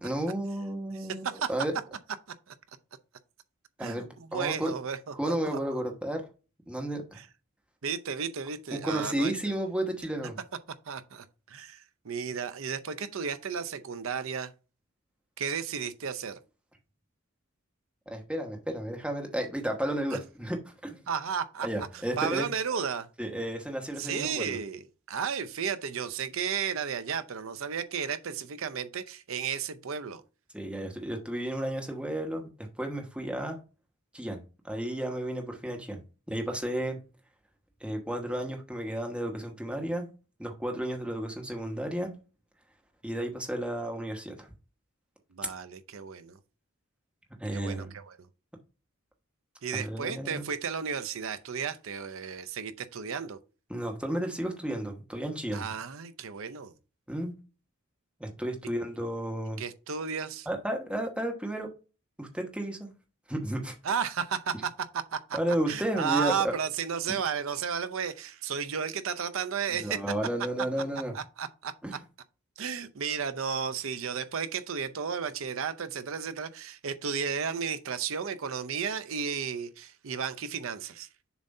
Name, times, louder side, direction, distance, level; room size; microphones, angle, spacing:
voice 1, 0.0-1.7 3.8-4.7 5.2-6.2 6.7-7.2 8.7-10.3 18.1-21.0 21.6-22.5 23.2-24.6 30.5-32.5 32.8-33.6 34.1-34.4 34.6-36.0 36.3-37.0 37.8-40.1 40.4-42.1 43.0-44.5 47.4-47.9 49.7-50.4 53.7-55.6 57.1-57.3 58.2-59.6 60.5-61.7 62.2-62.9 63.3-63.7 65.3-66.5 67.1-67.2 69.7-71.1 71.8-72.0, right 1 dB, 5° right, 1.1 m, -32 dB
voice 2, 0.9-1.5 2.5-2.6 3.8-5.8 7.8-9.3 10.9-14.5 15.4-16.4 20.1-20.2 21.1-21.7 21.9-23.1 24.0-30.2 45.3-46.4 47.5-48.3 49.6-53.4 55.5-56.7 59.6-60.5 63.8-65.4 65.7-70.0 70.6-70.7 71.1-71.7 72.6-81.1, right 6 dB, 65° right, 0.6 m, -33 dB
7.0 x 2.7 x 5.3 m
head